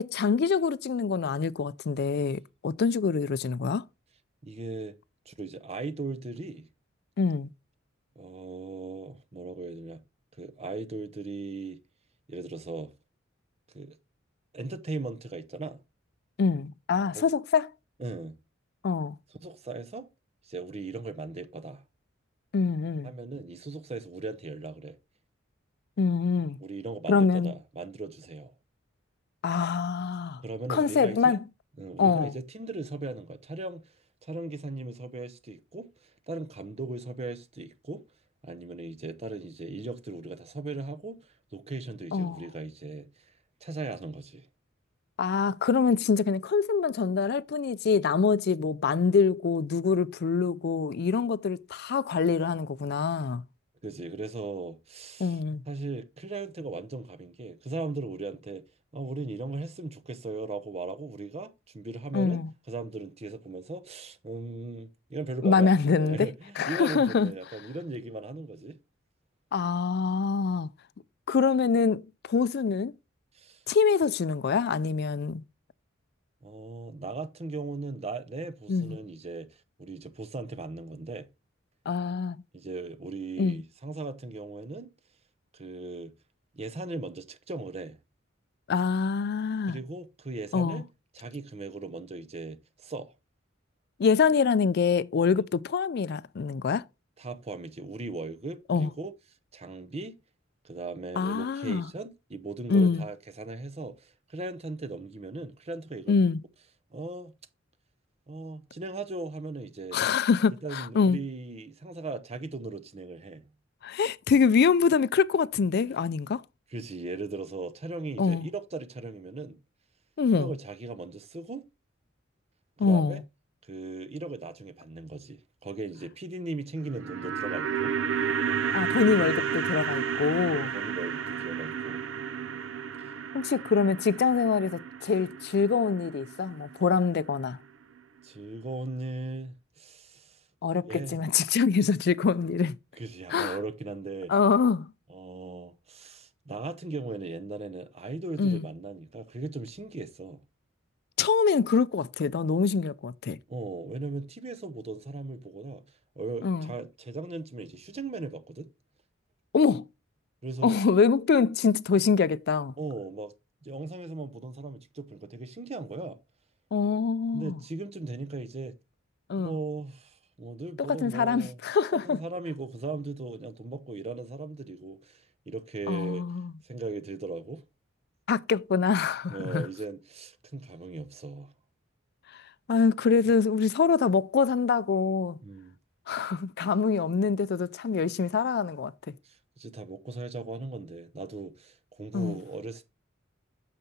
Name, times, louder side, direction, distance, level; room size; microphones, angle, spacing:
voice 1, 0.0-3.8 7.2-7.5 16.4-17.7 18.8-19.2 22.5-23.1 26.0-26.6 27.1-27.5 29.4-30.4 30.7-31.4 32.0-32.3 42.1-42.4 45.2-53.4 55.2-55.6 62.1-62.5 65.4-66.3 66.6-67.3 69.5-70.7 71.3-72.0 72.3-72.9 73.7-75.4 78.7-79.0 81.9-82.4 83.4-83.6 88.7-89.8 90.5-90.8 94.0-96.8 98.7-98.9 101.2-101.9 102.7-103.0 106.1-106.4 109.9-111.2 113.8-116.4 118.2-118.5 120.2-120.5 122.8-123.2 128.7-130.7 133.3-137.6 140.6-142.7 143.3-143.6 144.3-144.9 148.4-148.6 151.2-153.4 156.4-156.7 159.5-159.8 160.6-162.7 166.7-167.6 169.3-169.6 170.8-172.2 175.9-176.5 178.3-179.6 182.7-185.4 186.1-188.9 192.1-192.4, left 5 dB, 55° left, 0.4 m, -25 dB
voice 2, 4.4-4.9 5.3-6.7 8.2-10.0 10.4-11.8 12.3-12.9 13.7-14.0 14.5-15.8 17.1-17.3 18.0-18.4 19.4-20.1 20.4-21.8 23.0-25.0 26.6-28.5 30.4-31.4 31.8-33.8 34.2-38.0 38.4-41.3 41.5-43.2 43.6-44.5 53.8-55.4 55.7-58.6 58.9-68.8 73.3-73.6 76.4-81.3 82.5-84.9 85.5-86.1 86.5-88.0 89.7-90.9 91.1-93.1 95.3-95.4 97.2-99.1 99.5-100.2 100.6-106.1 106.9-107.3 108.3-110.0 110.6-113.5 116.7-119.6 120.3-121.6 122.8-123.2 123.6-128.0 130.5-132.0 138.2-140.4 140.8-141.2 143.0-144.3 145.1-150.4 153.5-155.8 156.2-158.7 160.4-160.8 162.8-163.3 163.6-166.2 167.3-168.8 169.4-171.6 171.9-176.3 176.6-177.6 179.3-181.5 185.4-185.8 189.2-192.9, right 3 dB, 35° right, 0.7 m, -38 dB
sound 1, 126.8-137.1 137.3-137.4, right 7 dB, 80° right, 0.5 m, -32 dB
9.1 x 6.7 x 2.8 m
head